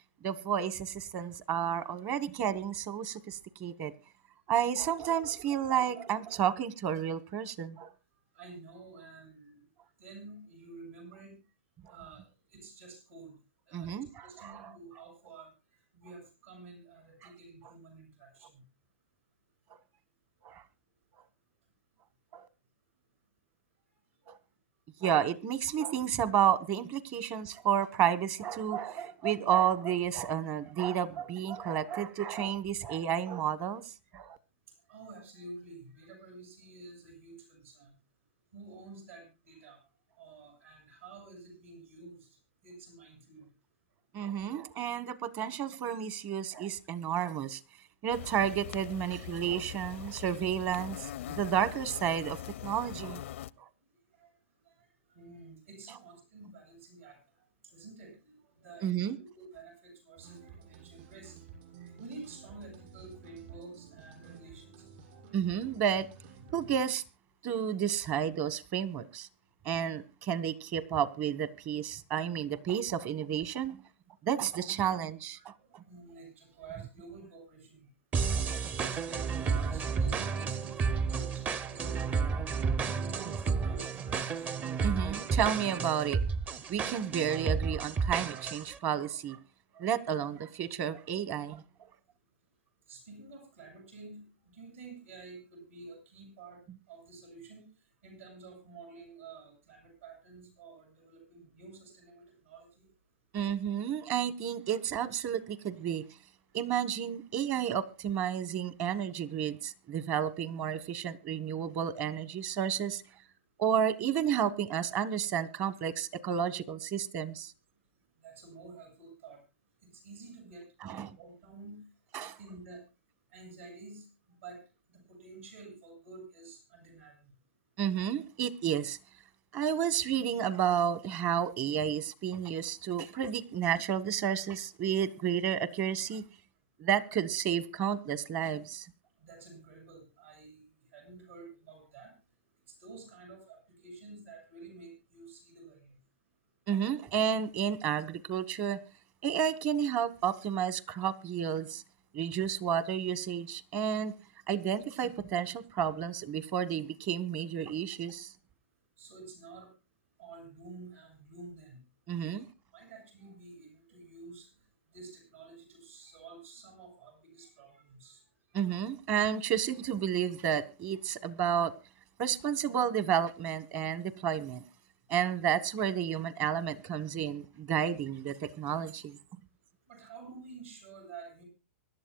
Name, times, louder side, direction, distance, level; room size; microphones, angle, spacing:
voice 1, 0.2-3.9 4.5-7.9 11.8-11.9 13.7-14.6 20.4-20.6 22.3-22.5 25.0-33.8 34.1-34.4 44.1-47.6 48.0-51.0 51.3-52.4 52.6-53.2 58.8-59.2 65.3-66.1 66.5-67.0 67.4-69.3 69.6-73.8 74.2-75.8 84.8-86.2 86.7-89.4 89.8-91.6 103.3-106.0 106.5-113.0 113.6-117.5 120.9-121.1 122.1-122.3 127.8-129.0 129.5-136.2 136.8-138.9 146.7-148.8 149.2-151.8 152.1-154.1 154.5-158.3 162.1-162.4 168.5-171.7 172.2-174.6 175.1-179.2, right 9 dB, 40° right, 1.2 m, -31 dB
voice 2, 8.4-9.6 10.0-11.4 11.9-13.3 13.7-15.5 15.9-18.6 34.9-37.9 38.5-39.8 40.2-42.3 42.6-43.5 54.2-54.3 54.7-54.8 55.1-57.2 57.7-58.4 58.6-61.3 61.8-64.7 65.0-65.2 66.4-66.8 75.3-77.9 78.4-78.5 78.7-84.5 92.9-96.6 96.9-97.7 98.0-102.9 118.2-119.4 120.0-121.8 122.4-122.8 123.3-124.1 124.4-124.6 124.9-127.3 134.9-135.1 139.2-140.6 140.9-142.1 142.8-146.0 159.0-159.7 160.2-161.8 162.2-162.5 162.7-164.5 164.9-168.2 179.9-181.4, right 3 dB, 80° right, 7.9 m, -50 dB
sound 1, 48.1-53.5, left 12 dB, 70° left, 0.5 m, -42 dB
sound 2, 60.2-66.9, right 6 dB, 55° right, 6.5 m, -52 dB
sound 3, 78.1-88.8, right 5 dB, 25° right, 0.6 m, -32 dB
24.5 x 11.5 x 2.3 m
hypercardioid pair, 120°, 7 cm